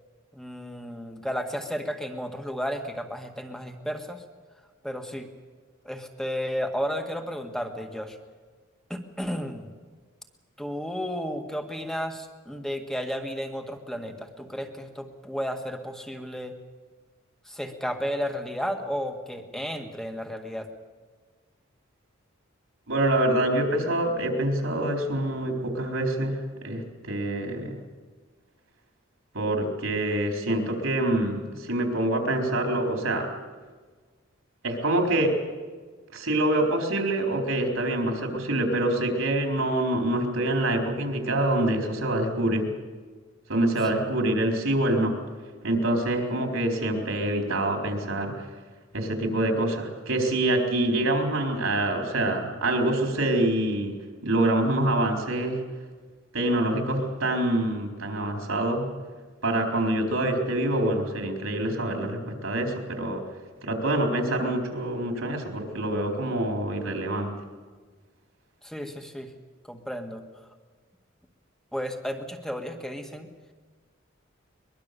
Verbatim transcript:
mm, galaxias cerca que en otros lugares que capaz estén más dispersas. Pero sí. Este, ahora yo quiero preguntarte, Josh. ¿Tú qué opinas de que haya vida en otros planetas? ¿Tú crees que esto pueda ser posible, se escape de la realidad o que entre en la realidad? Bueno, la verdad, yo he pensado, he pensado eso muy pocas veces, este, porque siento que mm, si me pongo a pensarlo, o sea, es como que si lo veo posible, ok, está bien, va a ser posible, pero sé que no, no estoy en la época indicada donde eso se va a descubrir, donde se va a Sí. descubrir el sí o el no. Entonces, como que siempre he evitado pensar ese tipo de cosas. Que si aquí llegamos a, a- o sea, algo sucede y logramos unos avances tecnológicos tan, tan avanzados para cuando yo todavía esté vivo, bueno, sería increíble saber la respuesta de eso, pero trato de no pensar mucho, mucho en eso porque lo veo como irrelevante. Sí, sí, sí, comprendo. Pues hay muchas teorías que dicen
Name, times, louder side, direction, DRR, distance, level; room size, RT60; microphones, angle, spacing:
voice 1, 0.3-4.2 4.8-5.3 5.8-8.1 8.9-9.7 10.6-16.5 17.5-20.7 68.6-69.3 69.7-70.2 71.7-73.3, equal, 5° left, 5 dB, 1.7 m, -33 dB
voice 2, 22.9-26.4 26.6-27.8 29.3-33.3 34.6-35.3 36.1-42.7 43.5-45.1 45.6-48.5 48.9-53.9 54.2-55.6 56.3-58.9 59.4-63.2 63.6-67.3, right 1 dB, 85° right, 2 dB, 4.1 m, -26 dB
22.5 x 22.0 x 6.9 m, 1.5 s
head